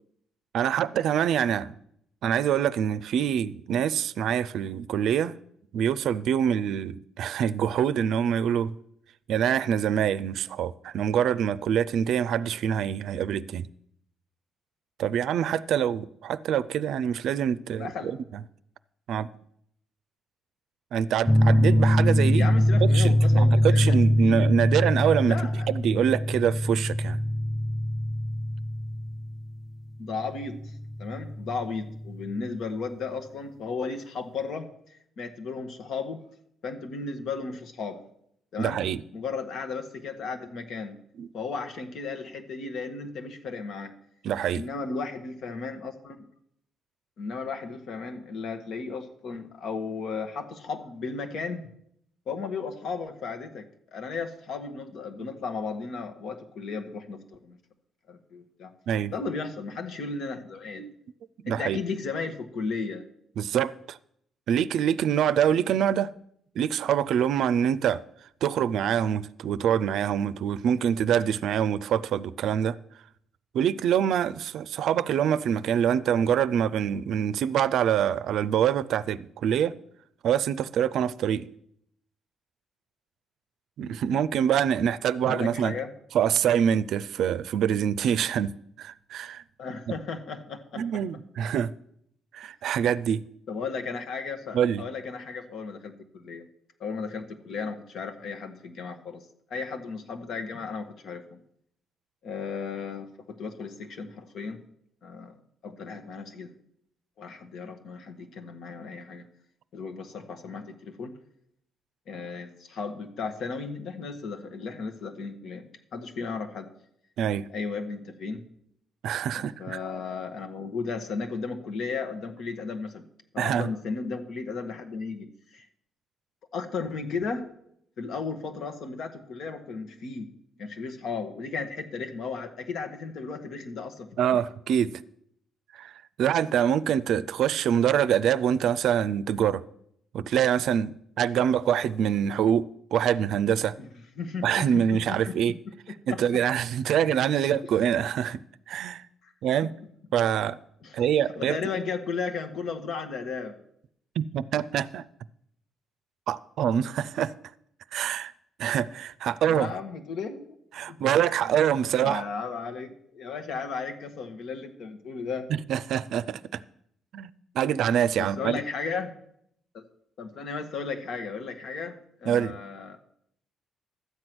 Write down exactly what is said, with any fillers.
انا حتى كمان يعني انا عايز اقول لك ان في ناس معايا في الكليه بيوصل بيهم ال- الجحود ان هم يقولوا يا جدعان احنا زمايل مش صحاب، احنا مجرد ما الكليه تنتهي محدش فينا هي... هيقابل التاني. طب يا عم حتى لو حتى لو كده يعني مش لازم ت... مثلا. آه. انت عد... عديت بحاجه زي يا دي؟ عم ما سيبك اعتقدش منهم ما مثلا انت اعتقدش انت ان نادرا اول لما تلاقي لا، حد يقول لك كده في وشك يعني. ده عبيط. تمام، ده عبيط. وبالنسبه للواد ده اصلا فهو ليه صحاب بره معتبرهم صحابه، فانتوا بالنسبه له مش اصحاب. ده تمام، حقيقي. مجرد قاعده بس كده، قاعده مكان. فهو عشان كده قال الحته دي لان انت مش فارق معاه. ده حقيقي. انما الواحد الفهمان اصلا، انما الواحد الفهمان اللي هتلاقيه اصلا او حتى اصحاب بالمكان، فهم بيبقوا اصحابك في قعدتك. انا ليا اصحابي بنفضل بنطلع مع بعضينا وقت الكليه، بنروح نفطر ونشرب مش عارف ايه وبتاع. ايوه. ده اللي بيحصل، محدش يقول ان انا زمايل. ده انت اكيد حقيقي. ليك زمايل في الكليه. بالظبط. ليك ليك النوع ده وليك النوع ده. ليك صحابك اللي هم ان انت تخرج معاهم وتت- وتقعد معاهم وت- وممكن تدردش معاهم وتفضفض والكلام ده. وليك اللي هم ص- صحابك اللي هم في المكان، لو انت مجرد ما بن... بنسيب بعض على على البوابة بتاعت الكلية، خلاص انت في طريقك وانا في طريقي. ممكن بقى ن- نحتاج بعض اقول لك مثلا حاجه. في assignment، في في presentation. الحاجات دي. طب اقول لك انا حاجه ف... قول لي. اقول لك انا حاجه في اول ما دخلت الكليه. اول ما دخلت الكليه انا ما كنتش عارف اي حد في الجامعه خالص. اي حد من اصحاب بتاع الجامعه انا ما كنتش عارفهم. آه فكنت بدخل السكشن حرفيا. آه افضل قاعد مع نفسي كده، ولا حد يعرفني ولا حد يتكلم معايا ولا اي حاجه. يا دوبك بس ارفع سماعه التليفون. آه، اصحاب بتاع الثانوي اللي احنا لسه داخل... اللي احنا لسه داخلين الكليه، محدش فينا يعرف حد. ايوه. ايوه يا ابني انت فين؟ فانا موجود هستناك قدام الكليه، قدام كليه اداب مثلا. فانا افضل مستنيه قدام كليه اداب لحد ما يجي. اكتر من كده في الاول فتره اصلا بتاعت الكليه ما كانش فيه ما كانش فيه اصحاب، ودي كانت حته رخمه قوي. اكيد عديت انت بالوقت الرخم ده اصلا في اه الكليه. اكيد. لا انت ممكن ت- تخش مدرج اداب وانت مثلا تجاره، وتلاقي مثلا قاعد جنبك واحد من حقوق، واحد من هندسه، واحد من مش عارف ايه. انتوا يا جدعان انتوا يا جدعان اللي جابكوا هنا. فاهم؟ فهي هي وتقريبا بت... كده الكليه كان كلها بتروح عند اداب. حقهم. يا حقهم. عم بتقول ايه؟ بقول لك حقهم لا بصراحه. عيب عليك يا باشا، عيب عليك قسما بالله اللي انت بتقوله ده. اجدع ناس يا بس عم اقول لك أجدع. حاجه. طب ثانيه بس اقول لك حاجه اقول لك حاجه قول لي. آه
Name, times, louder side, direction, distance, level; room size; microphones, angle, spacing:
voice 1, 0.5-1.8 2.2-5.3 5.7-8.7 9.3-13.7 15.0-17.9 19.1-19.3 20.9-22.5 22.8-25.4 25.7-27.2 38.6-39.0 41.2-41.3 44.2-44.6 58.9-59.1 60.7-60.9 61.4-61.8 63.4-64.0 64.5-66.1 66.6-68.0 68.4-72.8 73.5-79.7 80.2-81.5 83.8-85.8 86.1-89.4 90.8-91.7 92.3-93.2 94.5-94.9 117.2-117.5 119.0-119.8 123.4-123.7 134.2-134.9 135.7-135.9 136.2-139.6 140.1-143.7 144.4-145.5 146.1-148.4 148.7-149.1 149.4-149.7 150.1-150.6 150.9-151.6 154.2-155.1 156.3-157.3 157.9-158.3 158.6-159.7 160.8-162.2 165.5-166.6 167.1-168.6 172.3-172.6, right 9 dB, 75° right, 0.4 m, -25 dB
voice 2, 17.8-18.2 22.3-24.4 25.3-25.7 30.0-30.7 31.0-36.2 36.6-38.0 38.5-38.8 39.1-41.0 41.3-43.9 44.5-46.2 47.2-51.7 52.3-57.6 58.1-58.7 59.1-60.8 61.5-63.0 85.2-85.9 89.6-91.0 93.5-96.5 96.8-99.2 99.5-101.4 102.2-104.6 105.0-105.4 105.6-106.5 107.2-109.2 109.7-111.1 112.1-115.6 115.9-116.7 117.5-118.4 119.3-123.0 123.3-125.6 126.5-127.4 128.0-130.3 130.6-134.4 143.8-143.9 144.2-145.6 145.9-146.2 149.2-149.3 150.8-151.0 151.4-153.6 159.5-160.6 160.9-161.1 161.8-165.5 168.2-169.1 169.7-169.9 170.2-173.0, left 4 dB, 70° left, 1.5 m, -35 dB
sound 1, 21.3-32.5, left 1 dB, ahead, 0.5 m, -23 dB
13.0 x 7.8 x 6.1 m
cardioid pair, 90°, 0 cm